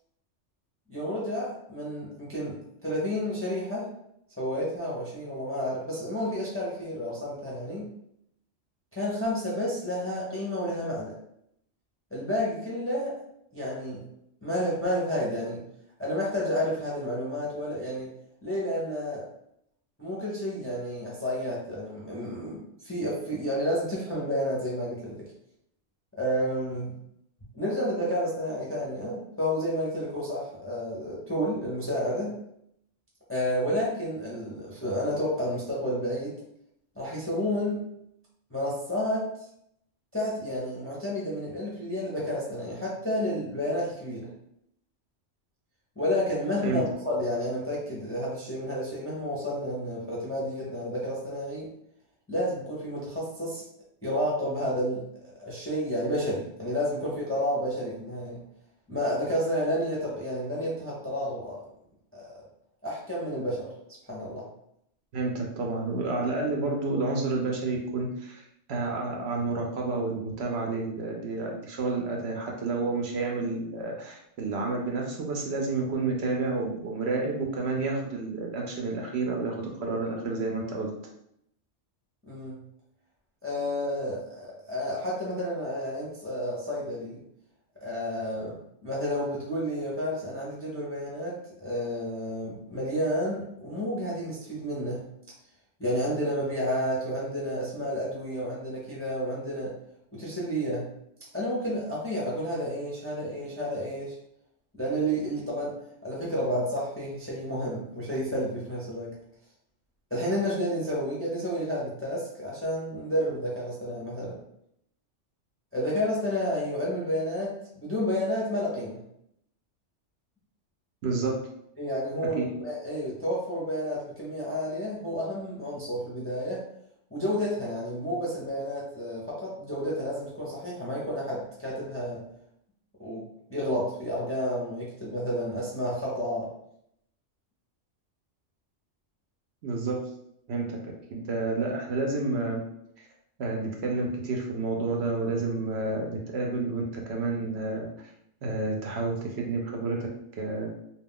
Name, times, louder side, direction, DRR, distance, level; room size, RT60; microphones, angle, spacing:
voice 1, 0.9-3.9 4.4-7.9 8.9-11.2 12.1-13.2 13.5-14.0 14.4-15.6 16.0-18.1 18.4-19.2 20.0-22.6 22.8-25.2 26.1-26.9 27.5-32.3 33.3-36.4 37.0-37.8 38.5-39.3 40.1-44.3 46.0-51.7 52.3-53.6 54.0-58.4 58.9-61.7 62.1-62.4 62.8-63.7 64.1-64.5 82.3-82.6 83.4-87.2 87.8-95.1 95.8-99.7 100.1-100.9 101.3-104.2 104.7-105.8 106.0-109.1 110.1-114.4 115.7-119.0 121.8-126.6 127.1-132.2 133.0-133.2 133.5-136.5, equal, 15° left, -6 dB, 0.5 m, -30 dB
voice 2, 65.1-68.4 68.7-80.9 121.0-121.3 122.4-122.5 139.6-140.0 140.5-140.8 141.1-142.6 143.0-143.1 143.4-147.9 148.4-150.0 150.4-150.7, right 3 dB, 70° right, 0 dB, 0.8 m, -30 dB
2.3 x 2.2 x 3.6 m, 0.74 s
omnidirectional pair, 1.2 m